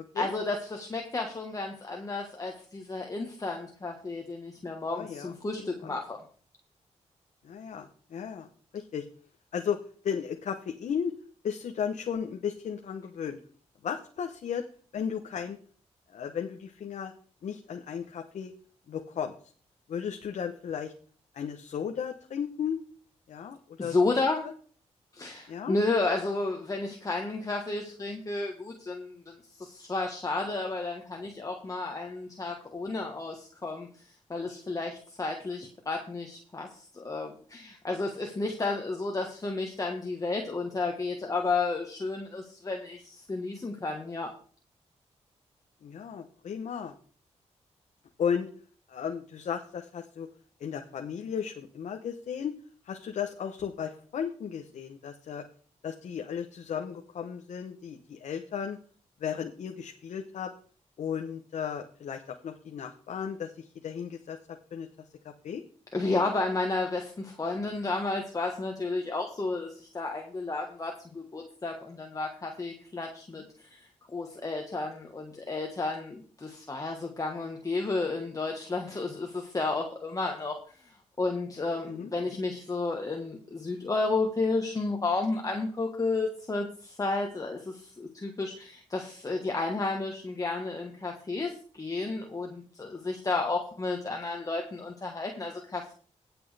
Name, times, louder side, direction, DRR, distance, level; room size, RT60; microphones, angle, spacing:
voice 1, 0.2-6.2 23.8-24.5 25.1-44.3 65.9-80.6 80.8-95.9, left 3 dB, 30° left, 2 dB, 1.3 m, -32 dB
voice 2, 4.9-5.3 5.6-6.0 7.4-8.5 8.7-9.0 9.5-9.8 10.0-11.1 11.4-13.4 13.8-14.6 14.9-15.6 16.1-17.1 17.4-18.5 18.9-19.3 19.9-20.9 21.3-22.8 23.3-24.1 25.5-25.8 45.8-46.9 48.2-48.5 48.9-50.3 50.6-52.5 52.9-55.4 55.8-58.8 59.2-60.5 61.0-64.4 64.7-64.9 65.2-65.6 81.9-82.4, left 7 dB, 80° left, 4 dB, 0.8 m, -35 dB
17.5 x 6.1 x 3.4 m, 0.43 s
cardioid pair, 95°, 12 cm